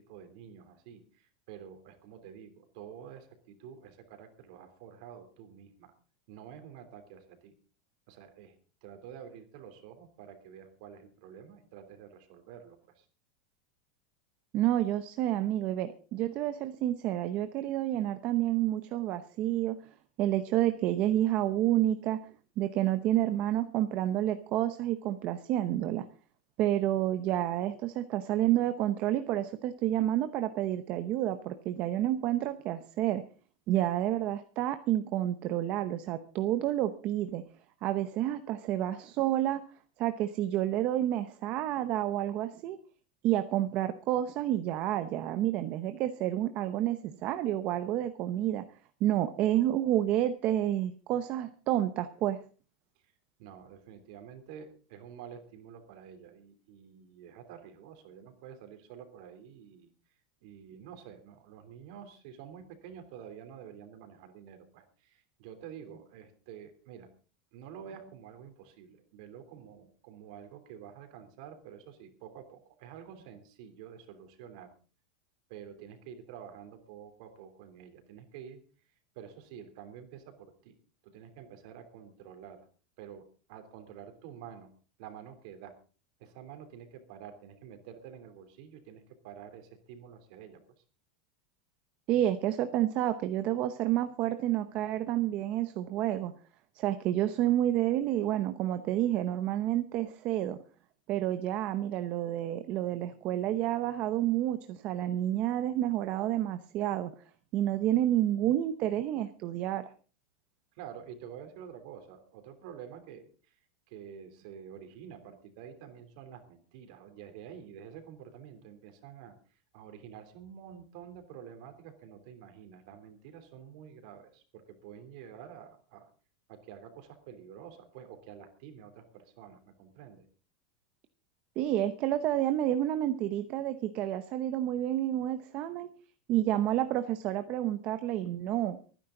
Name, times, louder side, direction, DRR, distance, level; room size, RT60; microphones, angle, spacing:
voice 1, 0.1-5.9 6.3-7.5 8.1-13.1 53.0-53.1 53.4-59.9 60.4-67.1 67.5-74.7 75.5-78.6 79.1-80.7 81.0-82.7 83.0-84.7 85.0-85.8 86.2-90.6 110.7-113.6 113.9-126.1 126.5-130.2, right 8 dB, 50° right, 8 dB, 3.2 m, -49 dB
voice 2, 14.5-19.8 20.2-22.2 22.6-26.1 26.6-33.2 33.7-37.4 37.8-39.6 40.0-42.8 43.2-48.6 49.0-52.4 92.1-96.3 96.8-100.6 101.1-107.1 107.5-109.9 131.6-135.9 136.3-138.8, right 13 dB, 30° right, 9 dB, 0.8 m, -29 dB
24.5 x 10.0 x 3.8 m, 0.37 s
supercardioid pair, 175°, 4 cm